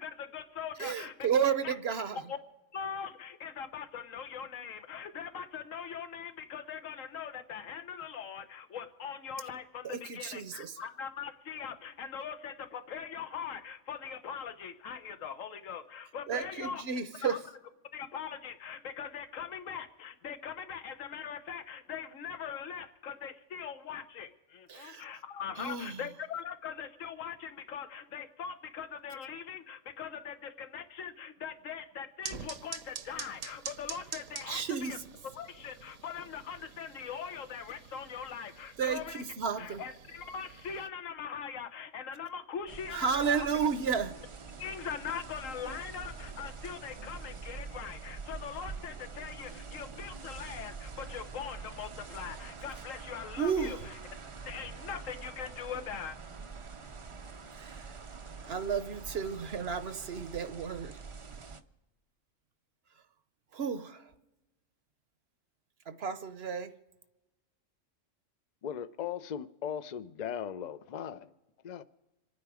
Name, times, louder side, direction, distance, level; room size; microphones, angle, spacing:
voice 1, 0.0-1.3 1.6-1.7 2.3-2.4 2.7-16.8 17.2-17.4 17.9-35.0 35.3-39.2 39.6-43.5 44.6-54.0 54.4-56.2, left 7 dB, 75° left, 1.4 m, -41 dB
voice 2, 0.8-2.2 9.8-10.8 16.3-17.4 24.7-25.0 25.6-26.0 34.5-34.9 38.8-39.8 42.9-44.1 53.4-53.8 57.6-57.8 58.4-60.9 63.5-64.0 65.9-66.7, right 6 dB, 55° right, 0.9 m, -32 dB
sound 1, 32.2-40.9, right 7 dB, 80° right, 1.3 m, -46 dB
sound 2, 42.7-61.6, right 4 dB, 40° right, 0.5 m, -45 dB
voice 3, 68.6-71.3 71.6-71.8, left 8 dB, 45° left, 0.6 m, -38 dB
27.0 x 9.5 x 4.8 m
omnidirectional pair, 1.4 m